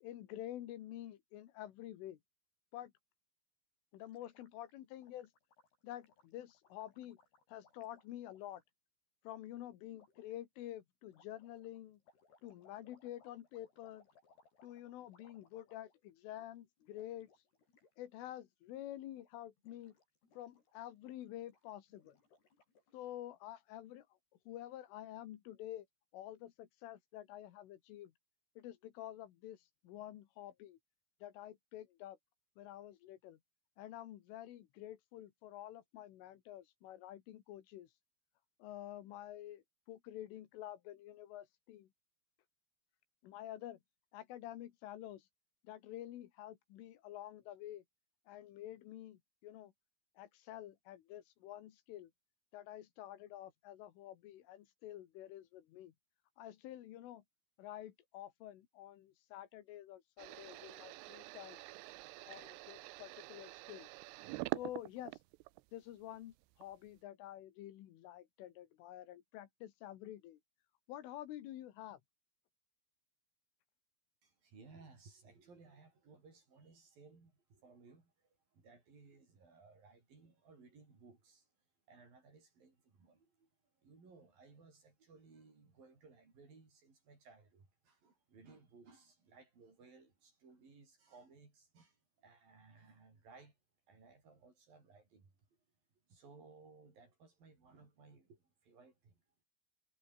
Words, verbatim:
ingrained in me in every way. But the most important thing is that this hobby has taught me a lot, from you know being creative to journaling to meditate on paper to you know being good at exams grades. It has really helped me from every way possible. So uh, every whoever I am today, all the success that I have achieved, it is because of this one hobby that I picked up when I was little. And I'm very grateful for all of my mentors, my writing coaches, uh, my book reading club in university, my other academic fellows that really helped me along the way and made me, you know, excel at this one skill that I started off as a hobby and still there is with me. I still, you know, write often on Saturdays or Sundays in my free time on this particular skill. So, yes, this is one hobby that I really liked and admire and practice every day. What hobby do you have? Yes, actually, I have two habits. One is same from you, that is uh, writing or reading books, and another is playing football. You know, I was actually going to library since my childhood, reading books like novel, stories, comics, and write. And I have also am writing. So that was my one of my favorite thing.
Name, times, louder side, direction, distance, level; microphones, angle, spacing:
voice 1, 0.0-2.2 2.7-2.9 3.9-5.3 5.8-7.2 7.5-8.6 9.2-12.0 12.4-14.1 14.6-17.3 18.0-20.0 20.4-22.2 22.9-24.1 24.5-25.9 26.1-28.1 28.6-30.8 31.2-32.2 32.6-33.4 33.8-37.9 38.6-41.9 43.2-43.8 44.1-45.3 45.6-47.8 48.3-49.7 50.2-52.1 52.5-55.9 56.4-57.2 57.6-61.7 62.3-63.9 64.5-65.2 65.7-70.4 70.9-72.0, left 13 dB, 80° left, 4.2 m, -49 dB
Gurgling, 4.0-8.6 9.3-9.4 9.9-10.3 11.1-16.0 16.3-16.5 16.8-17.9 18.2-18.4 18.8-19.3 19.6-23.0, left 4 dB, 55° left, 8.7 m, -70 dB
FLush Pipe, 60.2-65.7 66.1-66.9, right 22 dB, 85° right, 3.2 m, -46 dB
voice 2, 74.2-81.5 81.9-83.5 83.8-93.6 93.9-95.3 96.1-99.2, right 4 dB, 45° right, 8.3 m, -61 dB
omnidirectional pair, 5.7 m